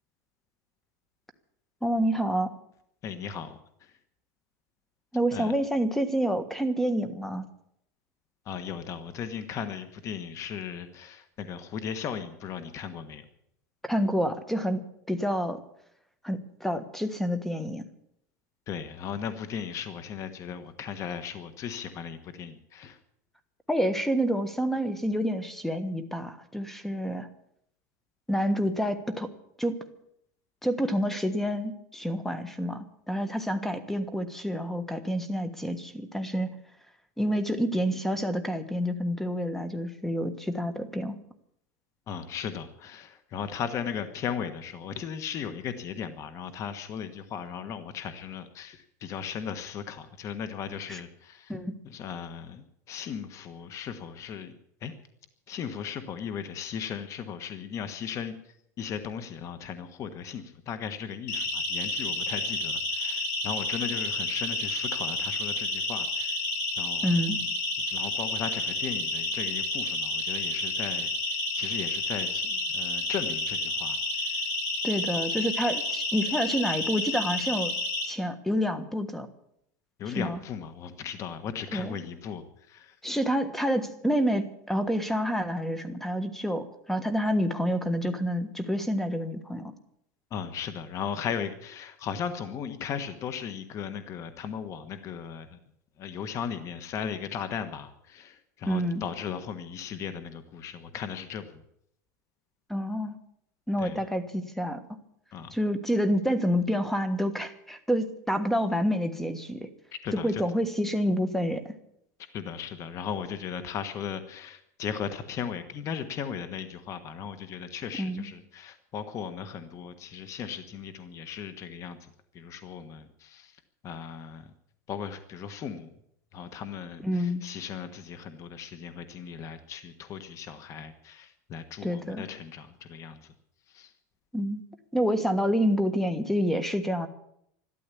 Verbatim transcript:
Hello，你好。哎，你好。那我想呃问一下，你最近有看电影吗？啊，有的，我最近看的一部电影是那个《蝴蝶效应》，不知道你看过没有？看过啊，就很比较很早之前的电影。对，然后那部电影是我现在觉得我看下来是我最喜欢的一部电影。它也是那种相当于是有点悬疑吧，就是男主在不同就就不同的时间循环是吗？当然他想改变过去，然后改变现在的结局，但是因为就一点小小的改变，就可能对未来就是有巨大的变化。嗯，是的。然后他在那个片尾的时候，我记得是有一个节点吧，然后他说了一句话，然后让我产生了比较深的思考，就是那句话就是，嗯。呃，幸福是否是，哎，幸福是否意味着牺牲？是否是一定要牺牲一些东西，然后才能获得幸福？大概是这个意思吧，原句我不太记得了。然后我真的就是很深的去思考了他说的这句话，然后，嗯。然后包括他整个电影的这个一个部分嘛，我觉得也是在，其实也是在，呃，证明这句话。对的，就是他，你看的是哪一部？我记得好像是有前有两部的，有是吗？两部嘛，我不知道啊，我只看过对，一部。是他他的妹妹，然后被伤害了还是什么？他要去救，然后他但他女朋友可能就可能就不是现在这个女朋友了。嗯，是的，然后还有一个，好像总共一开始都是一个那个他们往那个呃油箱里面塞了一个炸弹吧，然后导嗯。致了后面一系列的那个故事。我看的是这部。哦，那我大对。概记起来了，啊、就是记得你再怎么变化，你都看都达不到完美的结局，是的，就就会总会牺牲一部分人。是的，是的。然后我就觉得他说的，结合他片尾应该是片尾的那一句话吧，然后我就觉得确实就嗯。是，包括我们很多其实现实经历中也是这个样子的。比如说我们，呃，包括比如说父母，然后他们嗯。牺牲了自己很多的时间和精力来去托举小孩，来助我们的对的。成长，这个样子。嗯，那我想到另一部电影，就也是这样。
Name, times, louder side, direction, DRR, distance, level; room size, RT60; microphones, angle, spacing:
voice 1, 1.8-2.5 5.1-7.4 13.9-15.6 16.2-17.8 23.7-27.3 28.3-29.3 29.6-29.8 30.6-36.6 37.2-41.2 50.9-51.0 51.5-51.7 67.0-67.4 74.8-77.7 78.0-79.3 80.1-80.4 81.7-82.0 83.0-89.7 98.7-99.0 102.7-103.2 103.7-104.8 105.5-109.7 110.1-111.7 118.0-118.3 127.0-127.4 131.8-132.2 134.3-134.6 134.9-137.1, equal, 5° left, 11 dB, 1.4 m, -28 dB
voice 2, 3.0-3.9 5.3-5.5 8.4-13.2 18.7-23.0 42.1-51.5 51.8-54.6 54.8-54.9 55.5-58.4 58.8-66.4 66.8-67.3 67.8-71.1 71.5-74.5 80.0-83.0 90.3-95.6 96.0-101.6 103.8-104.0 105.3-105.6 110.0-110.4 112.3-122.0 122.3-123.6 123.8-124.5 124.9-125.9 126.3-133.3 133.7-133.9, left 7 dB, 35° left, 10 dB, 1.4 m, -37 dB
Siren, 61.3-78.0, left 2 dB, 70° left, 5.1 m, -30 dB
13.0 x 12.5 x 8.4 m, 0.74 s
supercardioid pair, 145°, 9 cm